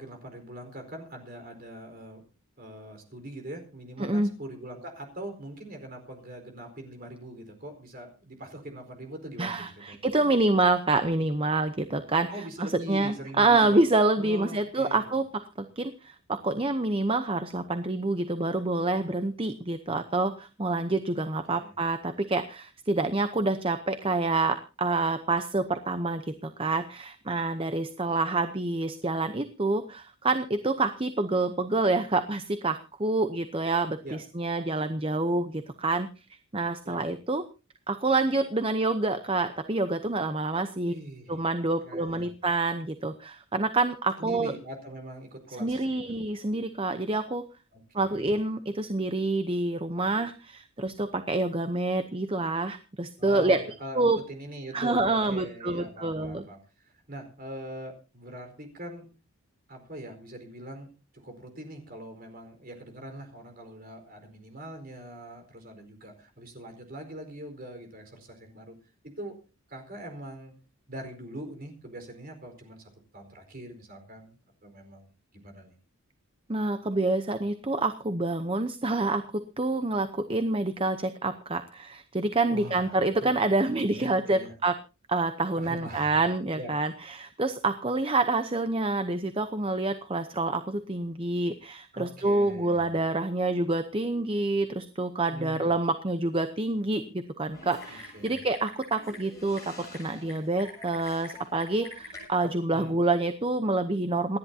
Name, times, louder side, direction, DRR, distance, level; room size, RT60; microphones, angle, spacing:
voice 1, 0.0-2.2 2.6-10.0 12.3-13.8 14.2-15.2 21.5-21.8 34.0-34.2 36.8-37.0 40.8-41.4 41.8-42.3 44.2-46.2 47.7-48.2 53.2-59.1 59.7-60.9 61.1-68.8 69.0-69.4 69.7-70.5 70.9-74.4 74.6-75.7 82.5-83.0 83.3-83.4 83.8-84.5 85.5-86.2 86.6-86.7 91.9-93.0 95.3-95.7 97.9-98.4 102.4-102.9, right 1 dB, 40° right, 5 dB, 4.4 m, -42 dB
voice 2, 4.0-4.3 9.4-12.3 12.6-15.2 15.6-36.1 36.5-37.4 37.9-40.9 41.3-44.5 45.6-47.4 47.9-53.6 53.9-54.2 54.7-56.4 76.5-84.7 85.1-97.0 97.4-104.4, right 2 dB, 25° right, 9 dB, 0.7 m, -27 dB
Typing, 97.5-102.3, left 2 dB, 15° left, 7.9 m, -46 dB
28.0 x 10.5 x 2.8 m, 0.33 s
head